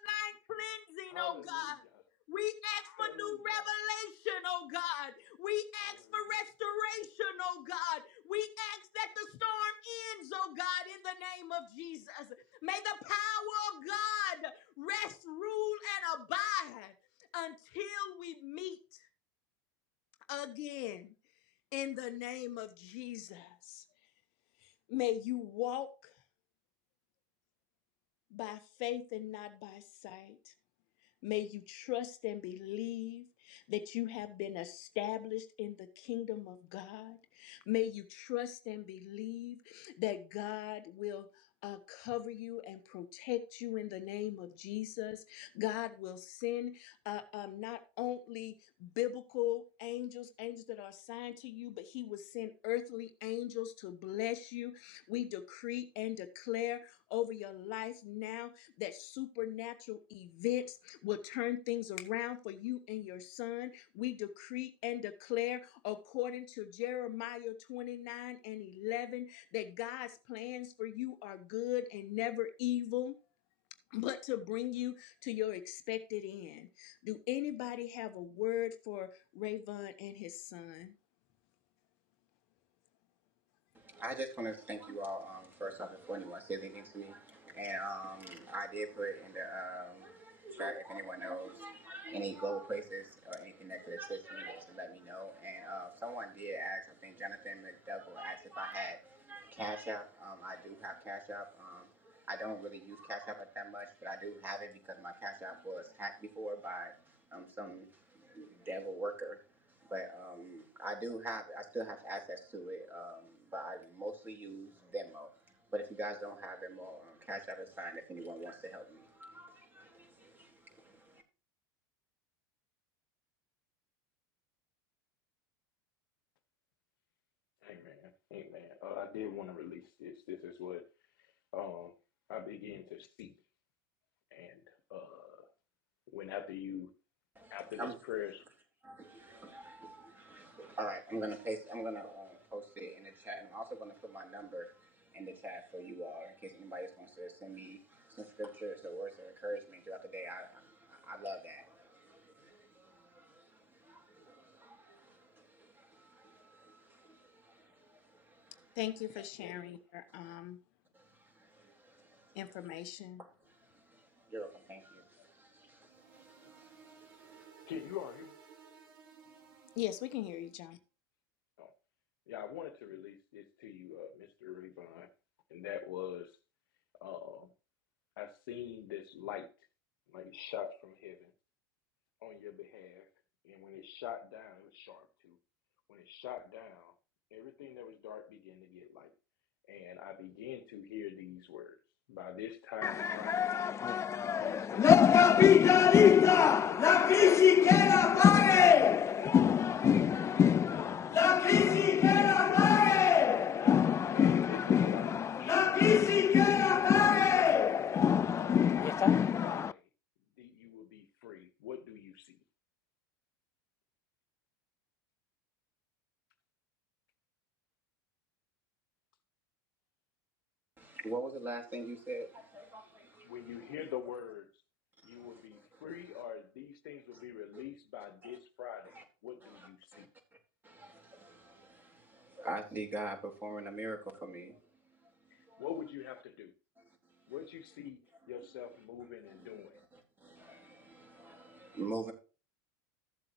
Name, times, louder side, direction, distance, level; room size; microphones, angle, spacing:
voice 1, 0.0-1.8 2.3-16.9 17.3-19.1 20.3-21.1 21.7-23.8 24.6-26.1 28.3-30.5 31.2-73.2 73.9-80.9 158.8-160.6 162.3-163.2 169.8-170.8, left 15 dB, 60° left, 1.1 m, -38 dB
voice 2, 1.1-1.7 2.9-3.4 127.6-130.8 131.5-131.9 132.3-133.4 134.3-135.5 136.1-136.9 137.5-138.4 159.4-159.7 167.7-168.3 171.6-171.7 172.3-175.1 175.5-176.3 177.0-177.5 178.2-179.5 180.1-181.3 182.2-183.1 183.4-185.4 185.9-186.9 187.3-189.1 189.7-191.8 192.1-193.6 194.3-196.0 196.6-197.8 198.1-201.3 201.6-203.7 204.1-206.1 206.5-208.0 208.4-209.8 210.4-212.4 223.2-224.5 225.0-228.9 229.2-230.1 235.3-236.5 237.3-238.0 238.3-239.8, left 10 dB, 75° left, 1.4 m, -45 dB
voice 3, 83.7-109.4 109.7-121.2 137.4-138.0 138.8-158.8 160.2-160.4 160.9-162.4 163.4-167.4 220.8-223.5 225.1-225.4 227.1-227.2 227.5-227.6 228.2-228.4 228.8-229.0 229.4-230.1 230.6-234.6 235.0-235.1 235.4-235.6 239.3-239.6 239.9-242.1, right 1 dB, 15° right, 4.0 m, -44 dB
sound 1, 165.8-170.6, right 6 dB, 75° right, 2.7 m, -58 dB
sound 2, 192.8-209.7, left 8 dB, 25° left, 0.4 m, -25 dB
15.0 x 7.7 x 3.1 m
hypercardioid pair, 95°, 12 cm